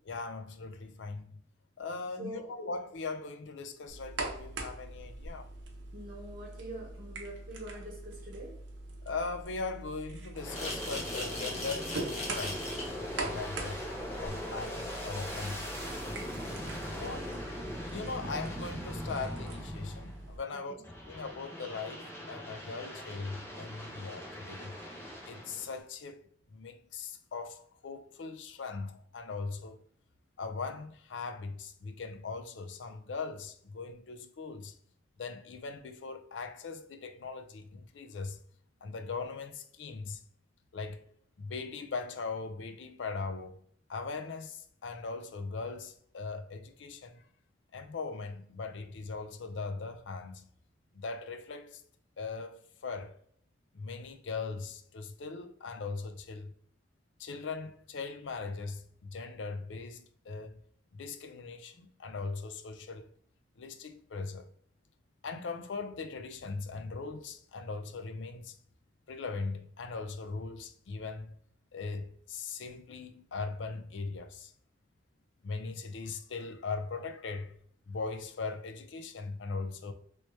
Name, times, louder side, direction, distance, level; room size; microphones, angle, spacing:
voice 1, 0.1-1.4 1.8-5.5 9.1-12.8 13.2-13.9 14.2-15.7 16.9-17.2 17.9-24.7 25.3-26.2 26.5-29.8 30.4-34.8 35.2-38.4 38.8-40.2 40.7-41.1 41.4-43.6 43.9-47.2 47.7-50.5 50.9-51.8 52.2-53.2 53.7-56.5 57.2-60.6 60.9-63.1 63.6-64.5 65.2-68.6 69.1-71.3 71.7-74.5 75.4-77.6 77.9-79.9, left 4 dB, 85° left, 0.5 m, -40 dB
voice 2, 2.2-2.5 5.9-8.6 16.6-17.3 20.5-20.8, right 1 dB, 50° right, 1.0 m, -45 dB
sound 1, 3.9-20.4, right 2 dB, 85° right, 0.7 m, -43 dB
Aircraft, 10.3-20.4 20.8-25.8, equal, 15° left, 0.8 m, -40 dB
sound 2, 10.5-12.9, left 1 dB, 35° left, 1.2 m, -39 dB
3.1 x 3.0 x 3.0 m
head